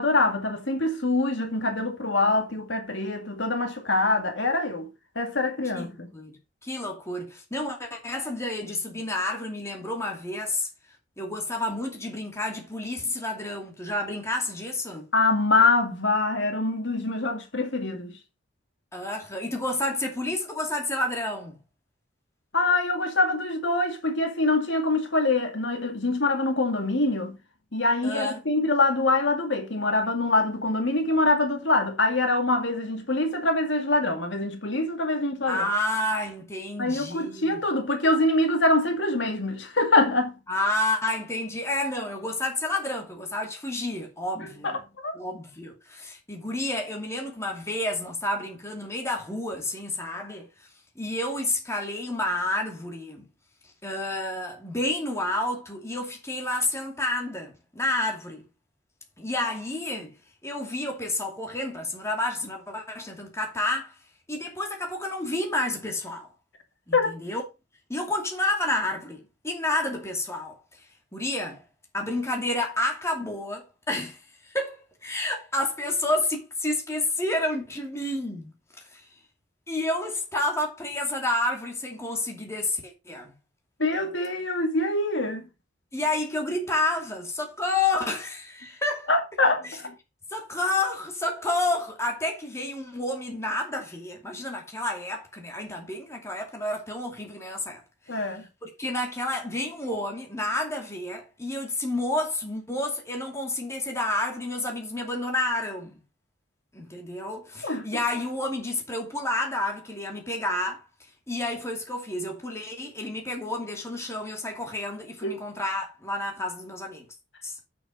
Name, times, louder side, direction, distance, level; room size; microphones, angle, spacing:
voice 1, 0.0-4.9 5.2-6.1 15.1-18.2 22.5-27.4 27.7-35.7 36.8-40.4 44.6-44.7 45.0-45.2 66.9-67.1 83.8-85.5 89.1-89.9 98.1-98.5 107.6-107.9 115.2-115.3, left 2 dB, 70° left, 2.1 m, -24 dB
voice 2, 5.7-10.7 11.2-15.1 18.9-21.6 28.0-28.4 35.5-37.6 40.5-44.8 45.1-50.5 51.0-53.2 53.8-58.4 59.2-60.1 60.4-63.9 64.3-66.3 66.9-67.4 67.9-70.6 71.1-71.6 71.9-78.5 78.9-79.0 79.7-83.3 85.9-89.1 89.6-89.8 90.3-98.2 98.6-106.0 106.7-110.8 111.3-117.1 117.4-117.5, left 1 dB, 15° left, 2.6 m, -30 dB
8.7 x 6.4 x 5.2 m
head